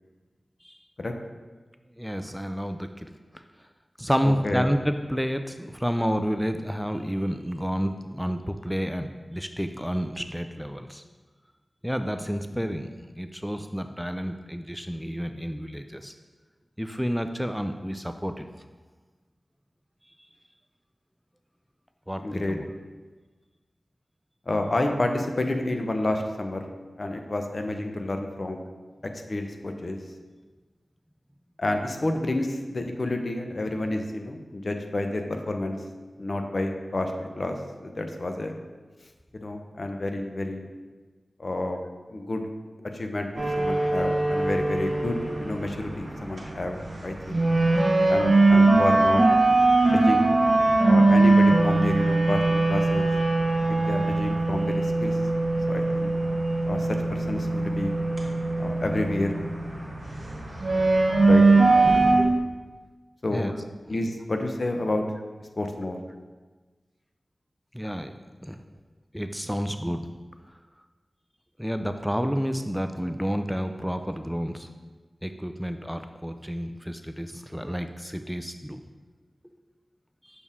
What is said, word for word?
Correct? Yes, I love the cricket. Some Okay. talented players from our village have even gone on to play at district and state levels. Yeah, that's inspiring. It shows the talent existing even in villages. If we nurture and we support it, what think about? Great. Uh, I participated in one last summer, and it was amazing to learn from experienced coaches. And sport brings the equality, and everyone is, you know, judged by their performance, not by caste or class. That was a, you know, and very, very uh, good achievement someone have, and very, very good, you know, maturity someone have, I think, and and who are not judging uh, anybody from their, you know, caste or classes. If they are judging from their skills, so I think uh, such persons would be uh, everywhere, right? Yes, So, please, what you say about sports more? yeah, it sounds good. Yeah, the problem is that we don't have proper grounds, equipment, or coaching facilities li- like cities do.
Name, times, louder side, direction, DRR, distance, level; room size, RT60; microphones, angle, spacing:
voice 1, 2.0-3.1 4.0-11.0 11.8-16.1 16.8-18.5 22.1-22.7 63.3-63.5 67.7-68.1 68.4-68.6 69.1-70.1 71.6-74.7 75.2-78.8, equal, ahead, 7 dB, 0.4 m, -30 dB
voice 2, 4.2-4.7 22.2-22.6 24.5-26.6 27.0-28.6 29.3-30.0 31.6-35.8 36.2-37.6 37.8-38.5 39.4-40.7 41.4-41.8 42.1-42.5 42.9-47.4 48.1-49.2 49.8-50.3 50.8-53.1 53.7-55.2 55.7-56.1 56.6-58.0 58.6-59.4 61.2-61.4 63.2-63.5 63.9-65.0 65.6-66.0, left 2 dB, 55° left, 4 dB, 0.7 m, -29 dB
sound 1, 43.3-62.2, right 2 dB, 60° right, 1.4 m, -21 dB
6.9 x 4.3 x 3.6 m, 1.3 s
cardioid pair, 40°, 0 cm